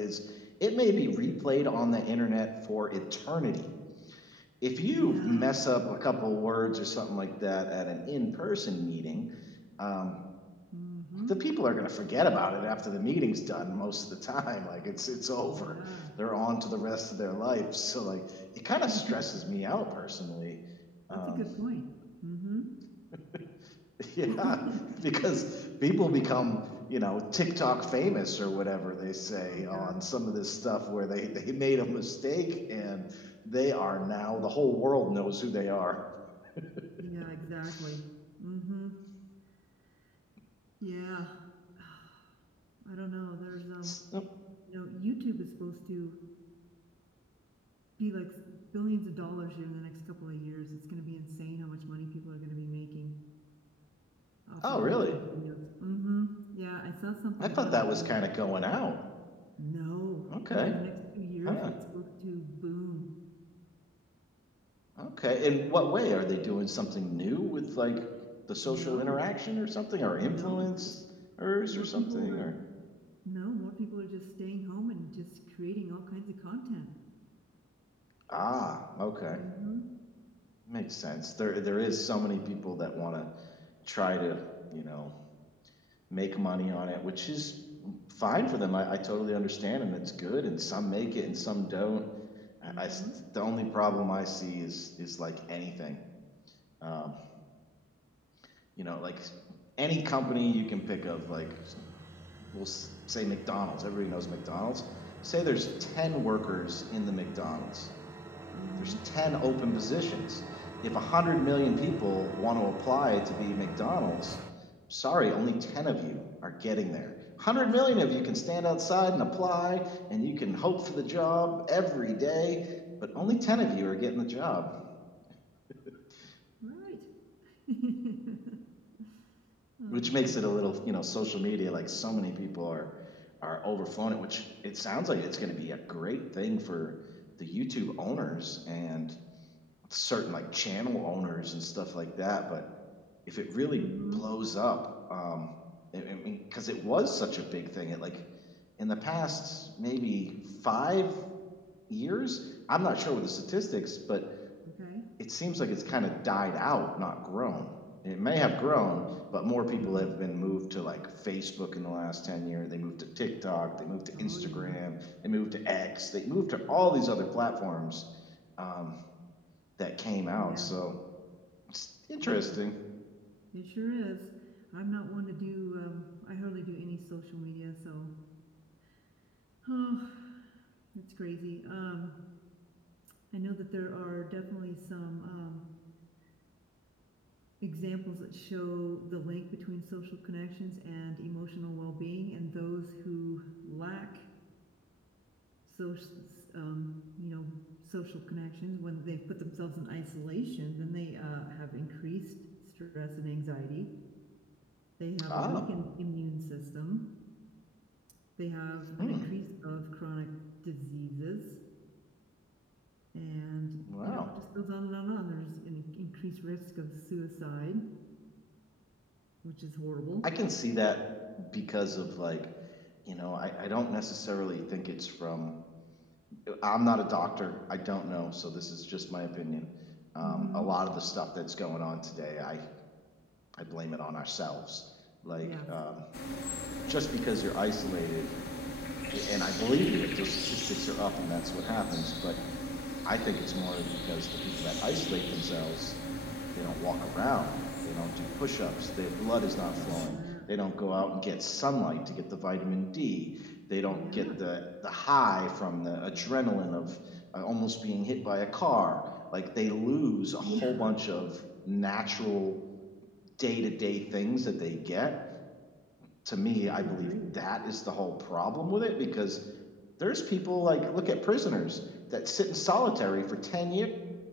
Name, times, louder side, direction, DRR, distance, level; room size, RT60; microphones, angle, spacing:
voice 1, 0.0-3.7 4.1-9.4 9.8-10.2 11.4-20.6 21.1-21.4 23.6-23.7 24.0-24.6 25.0-26.6 26.9-36.0 36.6-36.8 37.7-37.9 43.8-44.2 54.6-55.2 57.4-59.0 60.3-60.7 61.5-61.7 65.0-68.0 68.5-71.0 71.4-72.5 78.3-79.4 80.7-83.3 83.9-84.4 84.7-85.1 86.1-87.5 87.8-92.1 92.6-93.0 93.3-96.0 96.8-97.2 98.8-99.3 99.8-101.9 102.5-104.8 105.2-107.9 108.8-114.4 114.9-117.1 117.4-124.7 126.1-126.3 129.9-132.9 133.4-136.9 137.4-139.2 139.9-142.6 143.3-143.8 144.1-145.5 145.9-148.2 148.8-150.3 150.6-151.2 151.9-154.3 155.3-157.7 158.0-164.9 165.2-168.0 168.6-169.0 169.8-170.9 171.7-172.7 205.3-205.6 209.0-209.3 213.9-214.3 220.2-221.0 221.4-222.4 223.1-225.5 226.5-229.7 230.1-232.7 233.6-234.8 235.2-236.0 236.9-238.3 239.1-242.4 243.0-246.0 246.5-247.5 247.8-259.0 259.3-262.5 263.4-265.2 266.3-269.4 270.0-271.8 272.1-273.9, left 1 dB, 20° left, 7 dB, 0.9 m, -32 dB
voice 2, 4.9-5.5 10.7-11.3 15.5-16.1 18.9-19.2 21.1-21.9 22.2-22.7 24.4-24.8 25.2-25.4 29.4-30.0 37.0-38.0 38.4-38.9 40.8-41.5 41.8-42.4 42.9-44.0 44.7-46.2 48.0-53.1 54.5-58.2 59.6-63.1 68.6-69.2 70.2-70.9 71.7-72.5 73.2-76.9 79.4-79.9 91.2-91.5 92.7-93.1 105.4-105.6 108.5-109.0 117.7-118.0 123.1-123.8 126.6-127.0 127.4-128.6 129.0-129.3 129.8-130.4 143.7-144.2 154.8-155.0 159.7-160.1 164.1-164.8 170.4-170.7 172.2-172.6 173.5-174.3 174.7-178.1 179.6-180.6 180.9-182.2 183.3-185.6 187.6-194.3 195.7-197.5 197.8-202.3 202.7-203.9 205.0-207.0 208.4-210.3 210.6-211.4 213.1-213.8 214.0-217.9 219.4-220.2 230.2-230.7 235.4-235.7 249.7-250.5 250.9-251.1 253.9-254.4 260.4-260.9 266.7-267.4, right 2 dB, 70° right, 4 dB, 0.7 m, -39 dB
sound 1, 99.9-114.5, right 2 dB, 15° right, 0.4 m, -45 dB
sound 2, 236.1-250.1, left 1 dB, 50° left, 1.1 m, -38 dB
9.4 x 9.3 x 7.6 m, 1.5 s
head